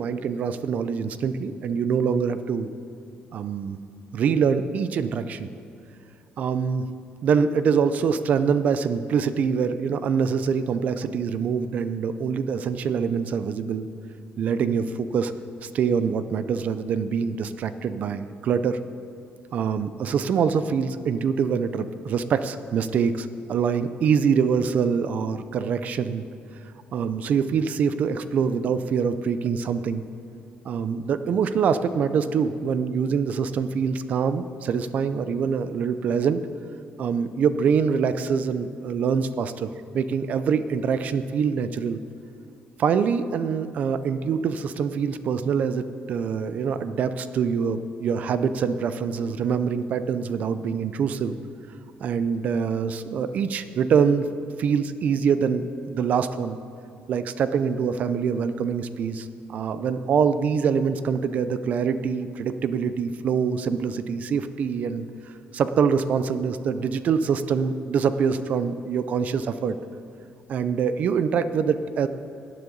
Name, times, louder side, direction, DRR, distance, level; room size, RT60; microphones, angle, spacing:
voice 1, 0.0-2.7 3.3-3.8 4.1-5.5 6.4-6.8 7.2-13.9 14.4-15.3 15.6-18.8 19.5-26.3 26.9-30.0 30.6-36.4 37.0-42.0 42.8-51.4 52.0-54.3 54.6-56.6 57.1-65.1 65.5-69.8 70.5-72.1, right 6 dB, 45° right, 12 dB, 0.5 m, -24 dB
17.5 x 9.8 x 3.9 m, 2.5 s
cardioid pair, 175°, 4 cm